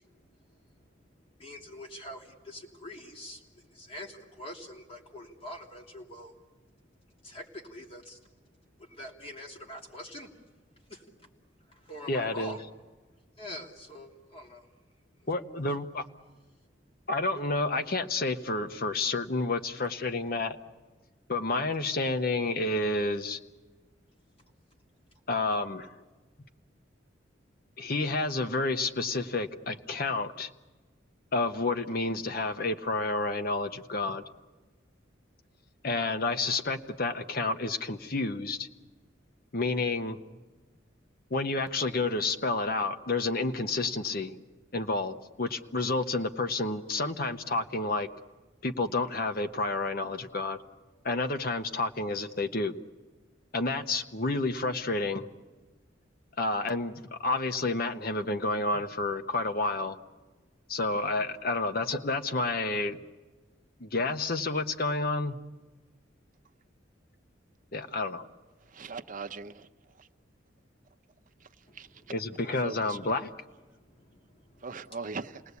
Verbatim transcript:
Means in which how he disagrees. He's answered the question by quoting Bonaventure. Well, technically, that's wouldn't that be an answer to Matt's question? Or yeah, it wrong? is. Yeah, so I don't know. What the? Uh, I don't know. I can't say for for certain what's frustrating Matt, but my understanding is, um, he has a very specific account of what it means to have a priori knowledge of God. And I suspect that that account is confused, meaning when you actually go to spell it out, there's an inconsistency involved, which results in the person sometimes talking like people don't have a priori knowledge of God, and other times talking as if they do. And that's really frustrating. Uh, and obviously Matt and him have been going on for quite a while. So I, I don't know, that's, that's my guess as to what's going on. Yeah, I don't know. Stop dodging. Is it because I'm black? Oh, oh yeah.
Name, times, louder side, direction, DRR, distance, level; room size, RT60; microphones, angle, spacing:
voice 1, 1.4-6.3 7.2-8.2 8.8-10.3 10.9-11.1 11.7-12.6 13.4-14.6 71.7-72.1 73.7-74.7, left 1 dB, 30° left, 1 dB, 3.0 m, -45 dB
voice 2, 12.1-12.6 15.3-16.0 17.1-20.6 21.3-23.4 25.3-26.0 27.8-30.5 31.3-34.2 35.8-38.7 39.5-40.2 41.3-44.4 44.7-48.1 48.6-50.6 51.0-52.8 53.5-55.3 56.4-60.0 60.7-63.0 63.8-65.4 67.7-68.2 72.1-73.3, left 3 dB, 55° left, 8 dB, 1.1 m, -30 dB
voice 3, 68.7-69.7 70.0-70.1 71.7-71.9 72.6-73.0 74.6-75.6, right 4 dB, 45° right, 7 dB, 0.9 m, -40 dB
29.0 x 19.0 x 8.4 m, 1.3 s
head